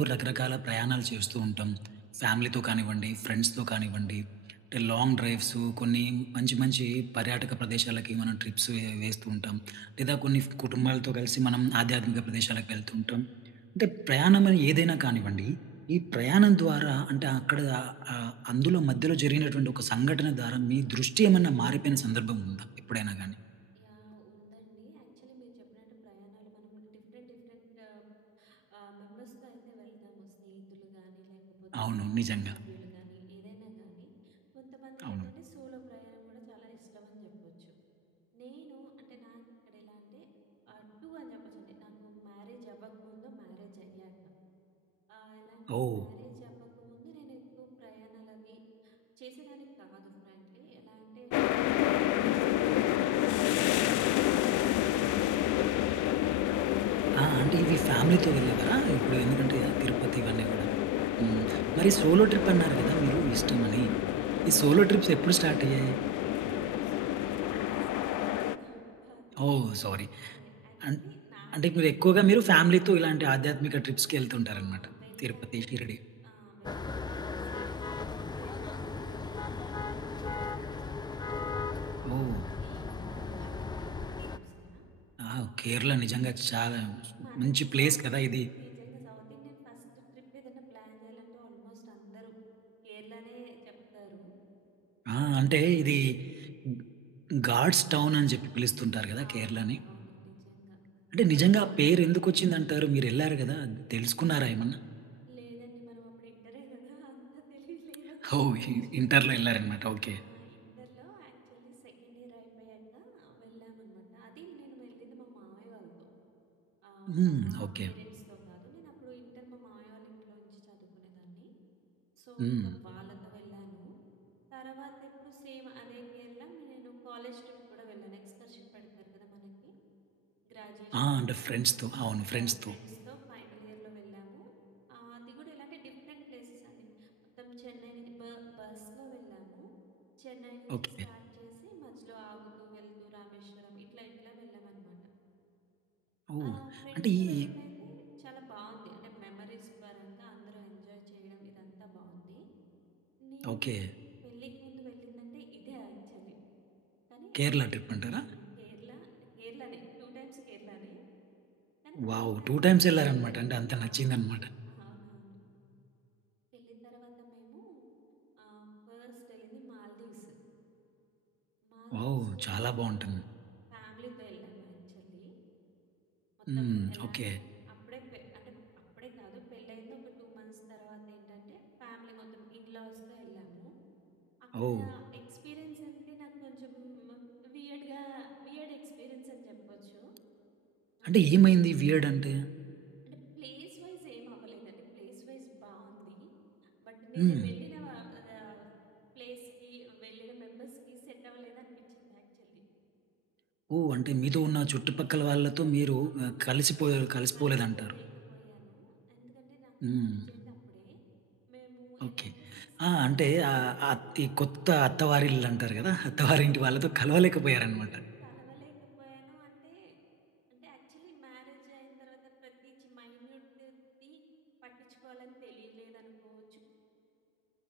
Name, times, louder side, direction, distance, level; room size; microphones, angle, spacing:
voice 1, 0.0-1.8 2.2-4.3 4.7-13.3 13.8-15.6 15.9-23.4 31.7-32.5 35.0-35.3 45.7-46.1 57.1-60.7 61.2-64.0 64.5-66.0 69.4-70.3 70.8-71.0 71.5-74.8 75.2-76.0 82.0-82.4 85.2-87.0 87.4-88.5 95.1-96.8 97.3-99.8 101.1-104.8 108.2-110.2 117.1-117.9 122.4-122.8 130.9-132.7 140.7-140.8 146.3-146.5 147.0-147.5 153.4-153.9 157.3-158.3 162.0-164.4 171.9-173.2 176.5-177.4 184.5-184.9 191.0-192.5 197.2-197.5 203.7-207.9 209.8-210.3 212.0-218.0, right 9 dB, 30° right, 0.5 m, -28 dB
voice 2, 10.0-10.6 23.7-28.0 28.4-37.7 38.3-40.3 40.7-44.1 45.1-56.3 58.9-60.1 60.9-62.2 64.2-64.6 66.4-71.9 74.5-75.7 76.2-81.2 81.9-82.3 82.6-84.9 85.4-85.9 87.1-88.0 88.5-92.3 92.8-94.3 95.1-95.4 99.2-100.8 101.3-102.1 105.3-109.0 109.8-115.9 116.8-121.5 122.2-123.9 124.5-129.8 130.4-131.6 132.3-134.5 134.9-137.1 137.4-139.7 140.2-145.0 146.4-152.5 153.2-153.7 154.2-156.3 157.1-157.3 158.1-159.1 159.4-161.0 161.8-163.1 163.7-164.3 164.7-165.4 166.5-167.8 168.4-170.3 171.6-173.0 173.7-175.3 176.4-178.5 179.0-183.7 184.4-190.1 191.0-191.3 193.1-196.3 196.8-198.7 199.1-202.6 204.1-204.2 206.0-206.5 207.3-211.0 211.5-212.6 212.9-213.4 215.9-217.1 217.8-219.9 220.5-223.8 224.0-224.2 224.6-224.7 225.0-226.6, right 4 dB, 80° right, 3.7 m, -51 dB
welcome to the machine, 51.3-68.6, left 14 dB, 65° left, 0.7 m, -29 dB
sound 1, 76.6-84.4, left 4 dB, 15° left, 0.6 m, -37 dB
28.5 x 17.5 x 6.9 m
cardioid pair, 115°, 34 cm